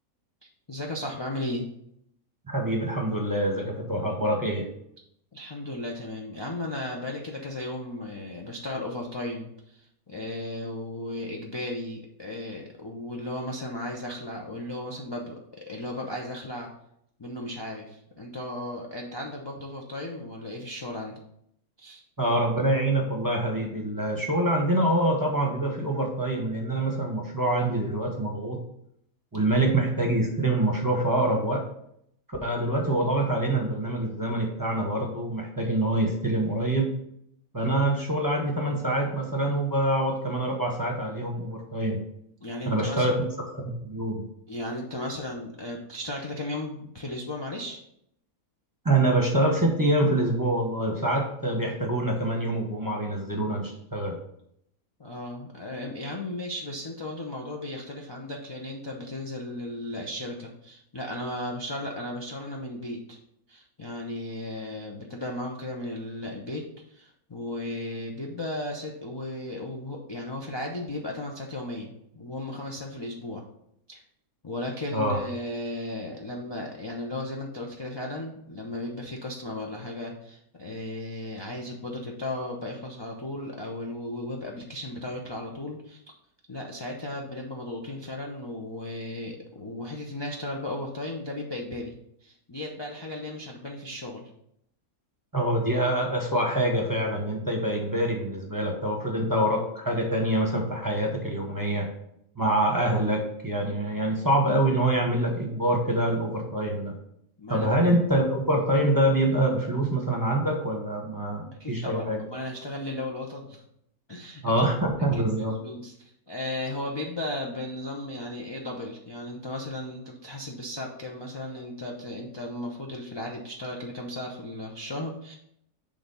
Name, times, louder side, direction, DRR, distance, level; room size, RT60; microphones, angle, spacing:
voice 1, 0.7-1.7 5.3-16.7 17.2-21.2 21.8-22.0 42.4-43.1 44.5-47.8 55.0-63.2 63.5-66.6 66.9-73.4 73.9-74.0 74.4-86.0 86.5-94.3 107.4-107.7 111.6-113.6 114.1-114.4 115.1-125.4, left 1 dB, 35° left, -1 dB, 0.4 m, -35 dB
voice 2, 2.5-4.7 22.2-28.6 29.3-31.6 32.4-36.9 37.5-42.0 42.7-43.2 43.5-44.2 48.8-54.1 74.9-75.2 95.3-101.9 102.4-106.9 107.5-112.3 114.4-115.6, right 1 dB, 15° right, 0 dB, 0.8 m, -25 dB
6.3 x 3.4 x 5.4 m, 0.74 s
omnidirectional pair, 1.6 m